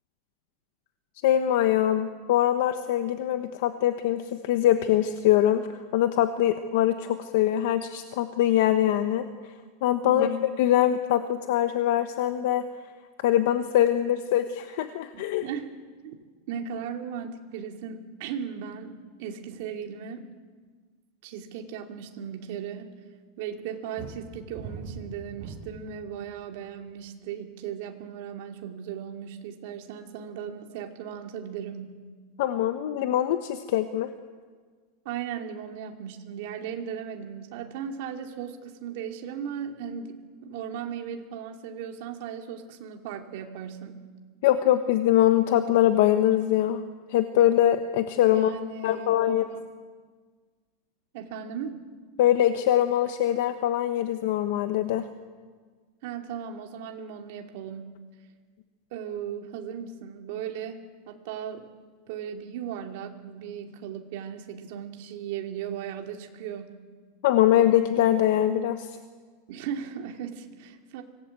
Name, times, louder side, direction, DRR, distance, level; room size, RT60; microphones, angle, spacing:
voice 1, 1.2-5.6 5.9-9.2 9.8-10.3 10.6-12.6 13.2-15.4 32.4-34.1 44.4-46.8 47.1-48.5 48.8-49.4 52.2-55.0 67.2-68.9, left 12 dB, 55° left, 8 dB, 1.1 m, -23 dB
voice 2, 15.1-15.8 16.0-16.1 16.5-20.2 21.2-22.9 23.4-32.0 35.0-44.0 48.3-49.6 51.1-51.8 56.0-57.9 58.9-60.8 61.1-61.7 62.1-66.8 69.5-71.0, right 8 dB, 50° right, 3 dB, 2.6 m, -37 dB
sound 1, 24.0-25.9 26.6-27.0, right 5 dB, 30° right, 7.9 m, -40 dB
25.5 x 18.5 x 8.3 m, 1.5 s
supercardioid pair, 170°, 0 cm